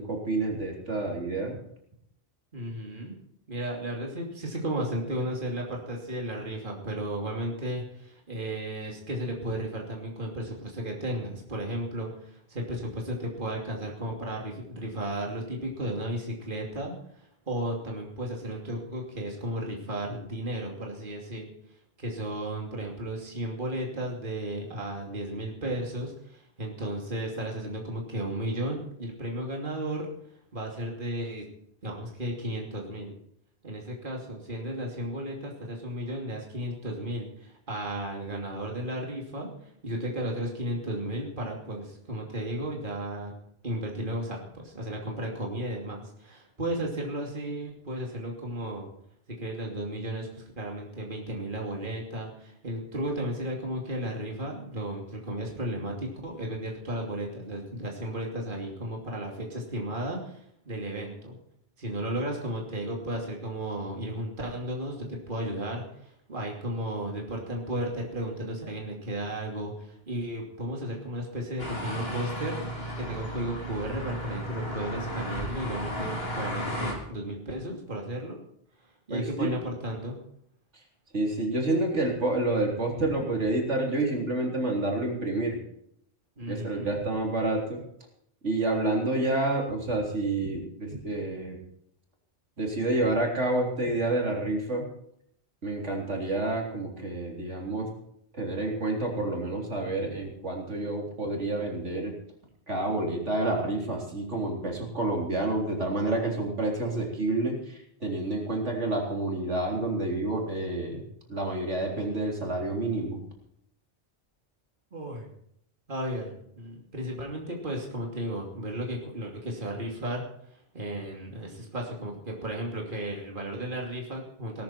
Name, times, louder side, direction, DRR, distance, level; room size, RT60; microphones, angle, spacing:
voice 1, 0.0-1.6 79.1-79.5 81.1-85.6 86.5-87.8 88.4-91.6 92.6-94.9 95.6-97.9 98.3-102.1 102.7-111.0 111.3-113.2, right 2 dB, 80° right, 0 dB, 4.0 m, -29 dB
voice 2, 2.5-3.1 3.5-21.5 22.0-30.1 30.5-31.5 31.8-33.1 33.6-43.3 43.6-48.9 49.4-61.4 61.8-78.4 79.1-80.1 86.4-86.9 114.9-115.3 115.9-124.6, right 1 dB, 45° right, 0 dB, 3.0 m, -34 dB
sound 1, 71.6-76.9, equal, 55° left, 3.8 m, -34 dB
18.0 x 13.5 x 4.5 m, 0.71 s
omnidirectional pair, 1.2 m